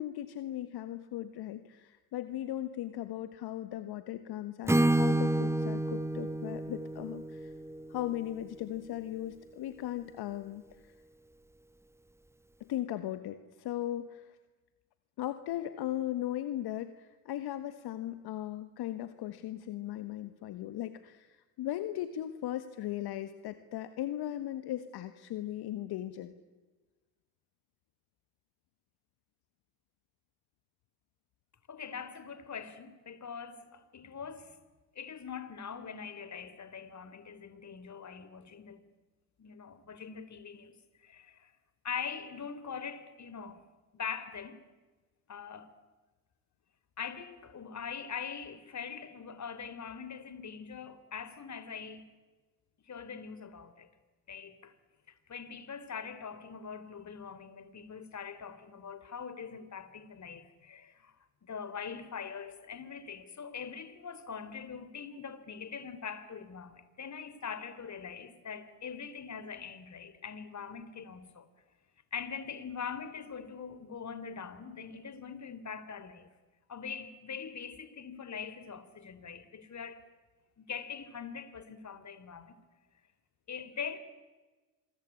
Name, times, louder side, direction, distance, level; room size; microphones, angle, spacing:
voice 1, 0.0-7.5 7.9-10.9 12.6-14.4 15.2-26.3, left 13 dB, 65° left, 1.6 m, -38 dB
Acoustic guitar / Strum, 4.7-8.6, right 1 dB, 5° right, 1.3 m, -30 dB
voice 2, 31.7-34.6 34.9-38.8 39.4-40.7 41.0-41.5 41.8-43.6 43.9-44.6 45.3-45.7 47.0-52.1 52.9-53.9 54.3-54.7 55.1-61.1 61.4-71.5 72.1-76.3 76.7-80.0 80.6-82.5 83.5-84.0, left 6 dB, 40° left, 3.4 m, -42 dB
27.0 x 22.0 x 9.8 m
hypercardioid pair, 60°, 41 cm